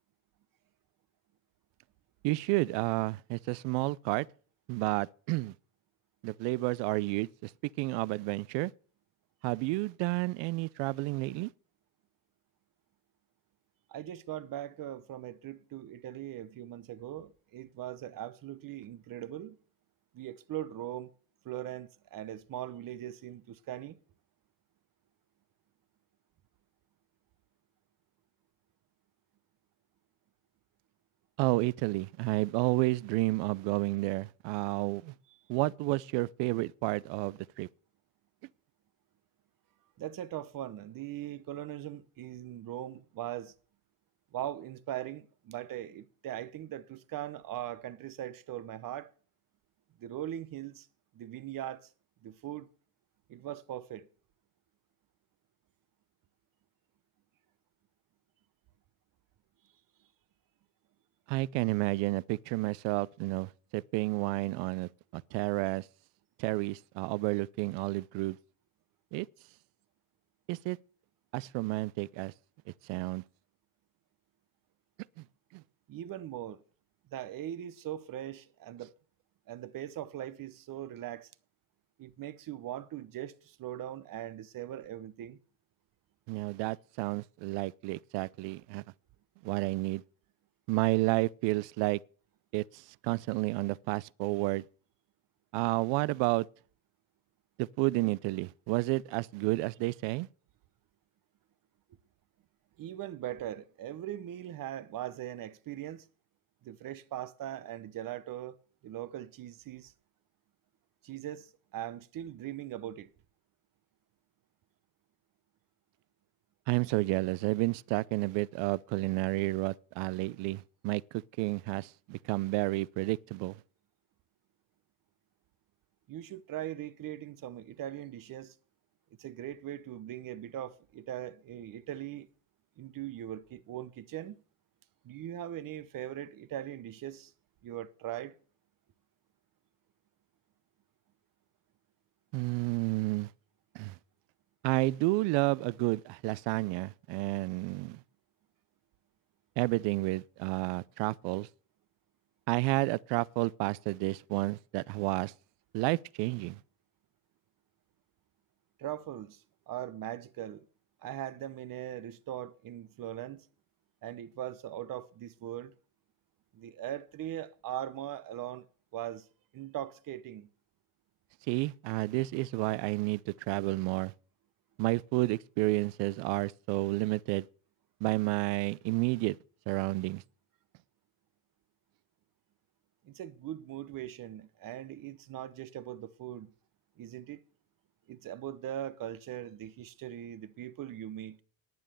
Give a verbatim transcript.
You should. Uh, it's a small cart, but the flavors are huge. So speaking of adventure, have you done any traveling lately? I just got back uh, from a trip to Italy a few months ago. It was absolutely incredible. We explored Rome, Florence, and a small villages in Tuscany. Oh, Italy. I've always dreamed of going there. Uh, what was your favorite part of the trip? That's a tough one. The colonialism in Rome was wow inspiring, but uh, it, I think the Tuscan uh, countryside stole my heart. The rolling hills, the vineyards, the food, it was perfect. I can imagine. I picture myself, you know, sipping wine on a, a terrace, terrace uh, overlooking olive groves. It's is it as romantic as it sounds? Even more, the air is so fresh and the and the pace of life is so relaxed. It makes you want to just slow down and savor everything. You know, that sounds likely exactly uh, what I need. My life feels like it's constantly on the fast forward. Uh, what about the food in Italy? Was it as good as they say? Even better, every meal ha- was an experience. The fresh pasta and gelato, the local cheeses, cheeses. I'm still dreaming about it. I'm so jealous. I've been stuck in a bit of culinary rut uh, lately. My cooking has become very predictable. You should try recreating some Italian dishes. It's a great way to bring a bit of Ita- Italy into your ki- own kitchen. Do you have any favorite Italian dishes you have tried? Hmm. I do love a good lasagna and everything with uh, truffles. I had a truffle pasta dish once that was life changing. Truffles are magical. I had them in a resort in Florence and it was out of this world. The earthly aroma alone was intoxicating. See, uh, this is why I need to travel more. My food experiences are so limited by my immediate surroundings. It's a good motivation, and it's not just about the food, isn't it? It's about the culture, the history, the people you meet.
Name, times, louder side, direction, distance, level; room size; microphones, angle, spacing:
voice 1, 2.2-4.3 4.7-5.5 6.2-7.5 7.8-8.7 9.4-11.5 31.4-35.1 35.5-37.7 61.3-65.8 66.4-68.4 69.1-69.3 70.5-70.8 71.3-72.3 72.9-73.2 75.5-75.6 86.3-88.8 89.4-90.0 90.7-92.0 92.5-94.6 95.5-96.5 97.6-100.3 116.7-123.6 142.3-143.3 143.7-143.9 144.6-148.0 149.6-151.5 152.5-155.3 155.7-156.6 171.5-174.1 174.8-177.5 178.0-179.4 179.7-180.2, right 21 dB, 65° right, 0.5 m, -31 dB
voice 2, 13.9-19.6 20.1-21.1 21.4-24.0 40.0-43.5 44.3-49.1 50.0-50.9 51.1-51.9 52.2-52.7 53.3-54.1 75.9-76.6 77.1-78.9 79.5-81.3 82.0-85.4 102.8-106.1 106.6-108.6 108.8-109.9 111.0-113.1 126.1-128.5 129.2-132.3 132.8-134.4 135.0-137.3 137.6-138.3 158.8-160.7 161.0-163.5 164.0-165.7 166.5-168.6 168.9-169.3 169.5-170.5 183.0-186.5 187.0-187.4 188.1-191.4, right 12 dB, 45° right, 0.8 m, -40 dB
10.5 x 9.1 x 6.8 m
cardioid pair, 110°, 47 cm